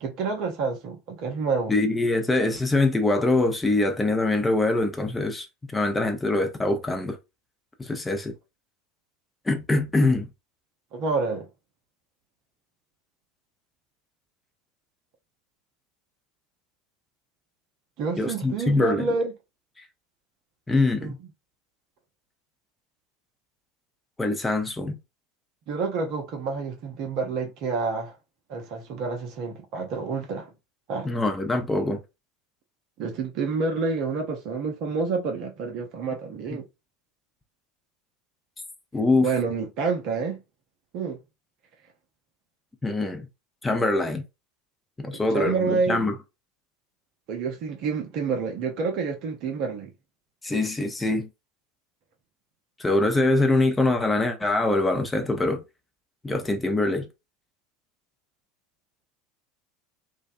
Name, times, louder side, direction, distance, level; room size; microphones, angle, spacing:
voice 1, 0.0-1.7 10.9-11.5 18.0-19.3 21.0-21.1 25.7-28.2 28.5-30.5 30.9-31.1 33.0-36.6 39.2-40.4 40.9-41.2 45.1-46.0 47.3-49.9, right 4 dB, 50° right, 0.6 m, -28 dB
voice 2, 1.7-5.5 5.7-7.2 7.8-8.3 9.5-10.3 18.2-19.0 20.7-21.2 24.2-24.9 31.0-32.0 38.9-39.3 42.8-43.3 43.6-44.2 45.0-46.2 50.4-51.3 52.8-55.6 56.2-57.1, left 2 dB, 15° left, 0.6 m, -23 dB
2.6 x 2.1 x 2.4 m
figure-of-eight pair, 75°, 0 cm